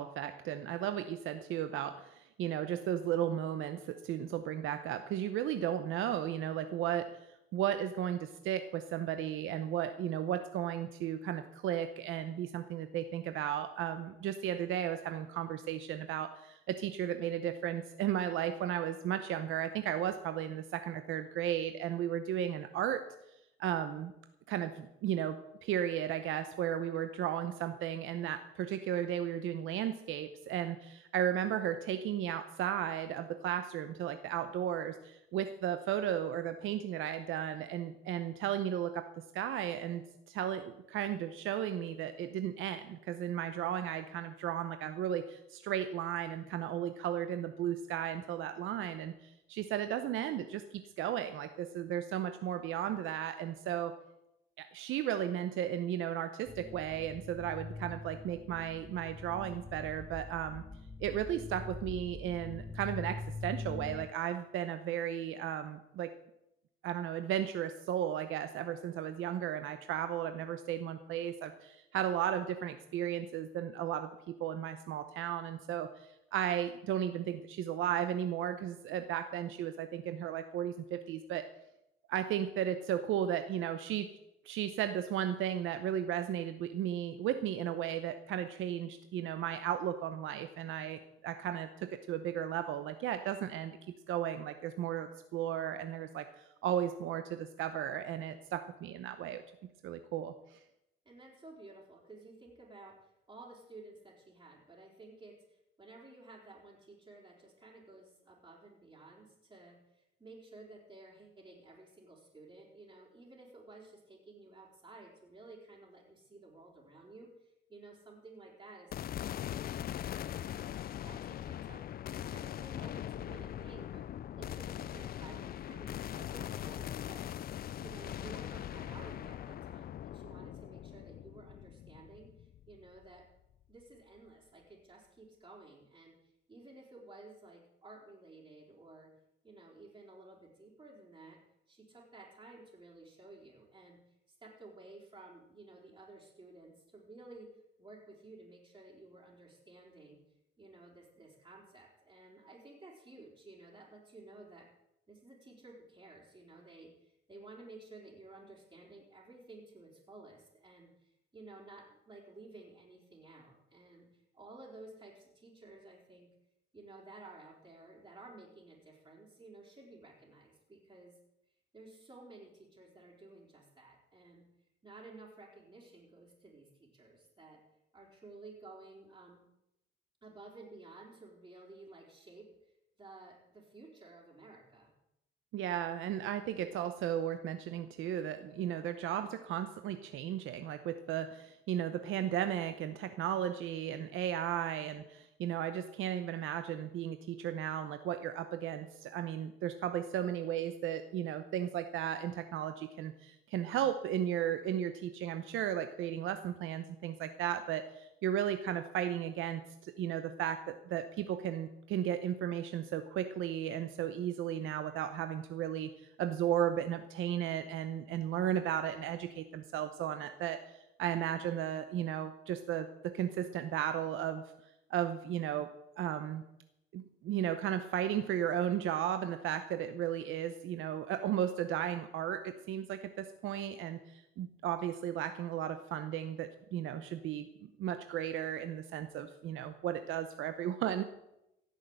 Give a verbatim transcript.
effect. And I love what you said too about, you know, just those little moments that students will bring back up because you really don't know, you know, like what what is going to stick with somebody and what, you know, what's going to kind of click and be something that they think about. Um, just the other day, I was having a conversation about a teacher that made a difference in my life when I was much younger. I think I was probably in the second or third grade, and we were doing an art um, kind of, you know, period, I guess, where we were drawing something. And that particular day we were doing landscapes. And I remember her taking me outside of the classroom to like the outdoors with the photo or the painting that I had done and, and telling me to look up the sky and telling, kind of showing me that it didn't end. Because in my drawing, I had kind of drawn like a really straight line and kind of only colored in the blue sky until that line. And she said, it doesn't end. It just keeps going. Like this is, there's so much more beyond that. And so she really meant it in, you know, an artistic way. And so that I would kind of like make my, my drawings better. But, um, it really stuck with me in kind of an existential way. Like I've been a very, um, like, I don't know, adventurous soul, I guess, ever since I was younger, and I traveled. I've never stayed in one place. I've had a lot of different experiences than a lot of the people in my small town. And so I don't even think that she's alive anymore because back then she was, I think, in her like forties and fifties. But I think that it's so cool that, you know, she, she said this one thing that really resonated with me, with me in a way that kind of changed, you know, my outlook on life. And I, I kind of took it to a bigger level. Like, yeah, it doesn't end. It keeps going. Like there's more to explore and there's like always more to discover. And it stuck with me in that way, which I think is really cool. And that's so beautiful because you think about all the students that she had, but I think it's whenever you have that one teacher that just kind of goes above and beyond to make sure that they're hitting every single student, you know, even if it was just taking you outside to really kind of let you see the world around you, you know, something like that is something you know, that this is endless. Like it just keeps going. And even if it was like art related or, you know, even a little bit deeper than that, she took that time to really show you and stepped away from, you know, the other students to really work with you to make sure that you were understanding, you know, this, this concept. And I think that's huge. You know, that lets you know that this is a teacher who cares, you know, they, they want to make sure that you're understanding everything to its fullest and, you know, not like leaving anything out. And all of those types of teachers, I think, you know, that are out there that are making a difference, you know, should be recognized because there's so many teachers that are doing just that. And not enough recognition goes to these teachers that are truly going um, above and beyond to really like shape the the future of America. Yeah, and I think it's also worth mentioning too that, you know, their jobs are constantly changing, like with the, you know, the pandemic and technology and A I and, you know, I just can't even imagine being a teacher now and like what you're up against. I mean, there's probably so many ways that, you know, things like that and technology can can help in your in your teaching, I'm sure, like creating lesson plans and things like that, but you're really kind of fighting against, you know, the fact that that people can can get information so quickly and so easily now without having to really absorb and obtain it and and learn about it and educate themselves on it. That I imagine the, you know, just the the consistent battle of of, you know, um, you know, kind of fighting for your own job and the fact that it really is, you know, a- almost a dying art, it seems like at this point, and obviously lacking a lot of funding that, you know, should be much greater in the sense of, you know, what it does for everyone.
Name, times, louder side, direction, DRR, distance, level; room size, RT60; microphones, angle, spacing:
voice 1, 0.0-23.1 23.3-24.1 24.5-39.1 39.3-54.0 54.6-60.6 61.0-66.1 66.8-81.5 82.1-84.2 84.4-93.8 94.1-99.4 99.8-100.6 185.5-224.4 224.9-226.4 226.9-237.5 237.8-241.0, right 10 dB, 85° right, 9 dB, 0.8 m, -35 dB
sound 1, 56.5-64.1, left 3 dB, 20° left, 0.8 m, -44 dB
voice 2, 101.0-121.8 122.2-124.1 124.4-127.5 127.7-133.3 133.7-139.1 139.4-141.4 141.7-150.2 150.6-154.7 155.1-166.3 166.7-171.2 171.7-174.5 174.8-177.6 177.9-179.4 180.2-184.9, right 2 dB, 20° right, -4 dB, 4.4 m, -54 dB
sound 2, 118.9-133.2, left 11 dB, 50° left, 0.4 m, -41 dB
16.5 x 6.5 x 9.0 m, 0.86 s
cardioid pair, 90°, 20 cm